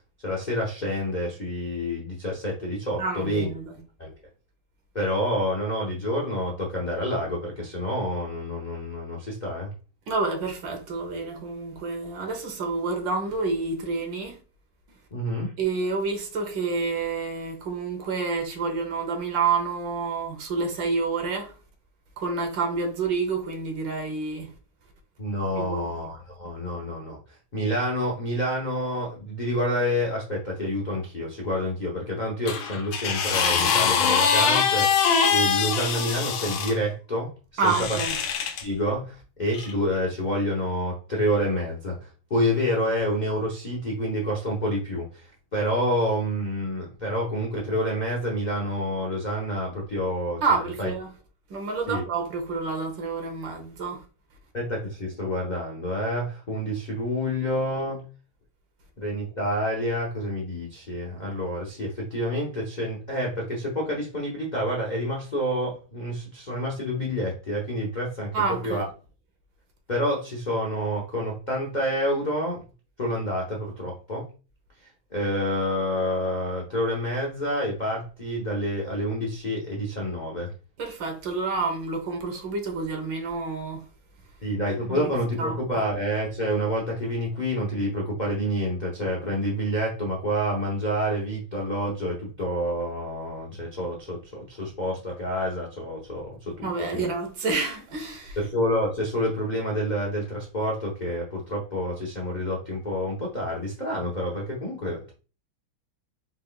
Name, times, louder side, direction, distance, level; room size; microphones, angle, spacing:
voice 1, 0.2-3.5 4.0-4.1 4.9-9.7 15.1-15.5 25.2-27.2 27.5-38.0 38.6-50.9 51.9-52.0 54.5-58.0 59.0-68.8 69.9-72.6 73.0-74.3 74.8-80.5 84.4-97.1 98.4-105.1, equal, 60° left, 0.4 m, -28 dB
voice 2, 3.0-3.8 10.1-14.4 15.6-21.5 22.2-24.5 25.6-25.9 37.6-38.2 50.4-51.1 51.5-54.0 68.3-68.8 80.8-83.8 84.9-85.1 85.4-85.8 96.6-98.4, right 4 dB, 70° right, 1.5 m, -28 dB
sound 1, 32.5-36.7 37.6-38.6 39.5-39.7, left 6 dB, 90° left, 1.5 m, -23 dB
4.4 x 3.8 x 2.3 m
omnidirectional pair, 2.3 m